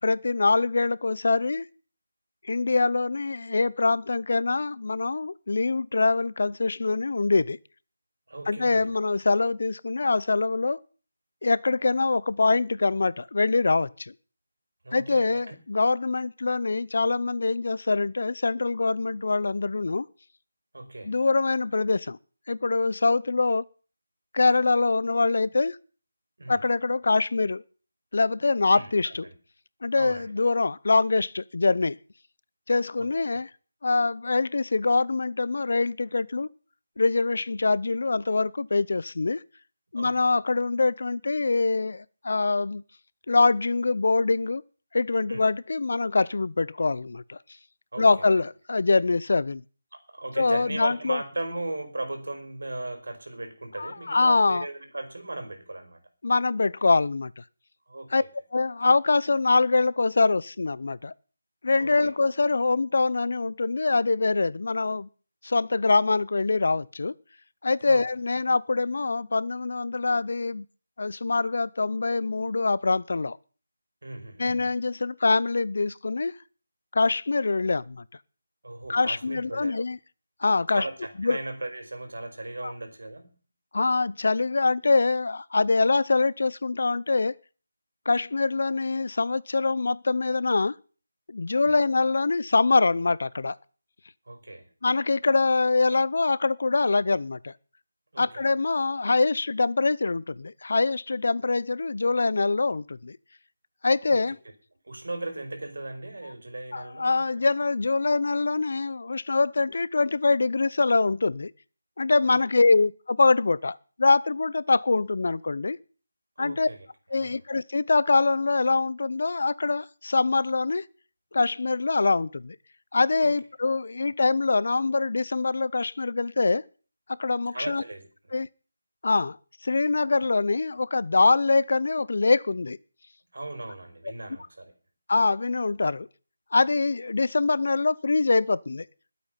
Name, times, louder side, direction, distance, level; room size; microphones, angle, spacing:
voice 1, 0.0-1.7 2.5-7.6 8.5-10.8 11.4-14.1 14.9-20.1 21.0-22.2 22.5-23.6 24.3-25.8 26.5-27.6 28.1-29.2 29.8-32.0 32.7-33.5 33.8-36.5 37.0-39.4 39.9-42.8 43.3-44.6 44.9-47.4 48.0-49.6 50.4-51.2 53.8-54.7 56.2-57.4 58.1-58.2 58.5-61.1 61.6-65.1 65.4-67.1 67.6-70.6 71.0-73.4 74.4-76.3 76.9-78.0 78.9-80.0 80.4-80.9 81.2-81.4 82.6-82.7 83.7-87.3 88.1-90.7 91.3-93.5 94.8-97.5 98.2-103.2 103.8-104.4 106.7-111.5 112.0-115.8 116.4-116.7 117.1-120.8 121.3-122.6 122.9-126.6 127.2-127.8 128.3-128.5 129.0-129.4 129.6-132.8 135.1-136.1 136.5-138.8, left 3 dB, 45° left, 0.7 m, -24 dB
voice 2, 8.3-8.9 14.8-15.5 20.7-21.2 26.4-26.7 28.7-28.9 29.2-29.3 30.0-30.3 33.0-33.4 39.9-40.3 45.3-45.4 47.9-48.1 50.1-56.0 57.9-58.1 61.8-62.1 67.8-68.0 74.0-74.5 78.6-79.8 80.7-83.4 91.6-91.8 94.3-94.7 98.1-98.4 104.0-104.2 104.9-107.1 107.3-107.4 112.3-112.4 116.4-116.9 117.2-117.4 123.2-123.3 127.5-128.3 133.3-134.7, right 2 dB, 70° right, 5.1 m, -37 dB
20.5 x 8.5 x 5.8 m
figure-of-eight pair, 175°, 0 cm